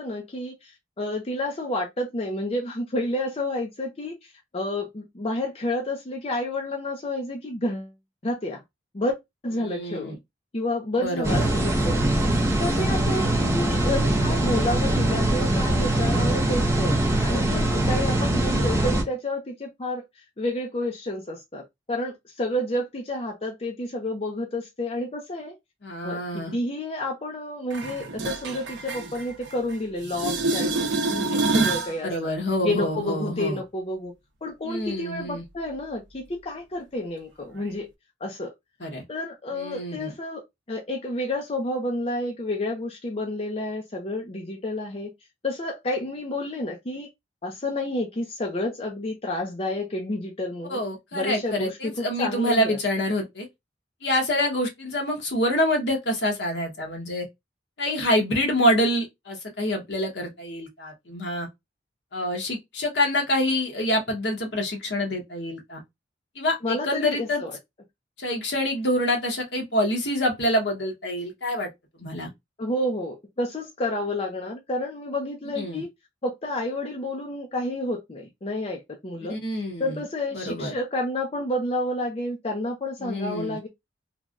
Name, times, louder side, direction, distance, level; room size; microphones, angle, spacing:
voice 1, 0.0-7.9 8.2-8.6 8.9-9.1 9.4-10.2 10.5-12.1 12.6-20.0 20.4-25.5 26.0-32.3 32.6-34.1 34.4-37.9 38.2-38.5 39.1-40.4 40.7-45.1 45.4-47.1 47.4-50.8 51.1-52.8 66.6-67.5 72.6-75.9 76.2-79.4 79.8-83.7, left 1 dB, 30° left, 0.6 m, -30 dB
voice 2, 9.5-10.2 11.0-11.5 25.8-26.6 32.0-33.6 34.6-35.4 38.8-39.0 39.5-40.1 50.7-53.5 54.0-57.3 57.8-61.5 62.1-65.8 66.3-67.4 68.2-71.7 72.0-72.3 75.5-75.8 79.3-80.0 80.3-80.7 83.0-83.6, left 1 dB, 65° left, 1.1 m, -26 dB
sound 1, 11.2-19.0, right 1 dB, 15° right, 0.7 m, -22 dB
sound 2, 27.7-29.8 30.0-32.0 37.7-37.8, right 3 dB, 70° right, 0.7 m, -26 dB
3.3 x 2.2 x 2.5 m
head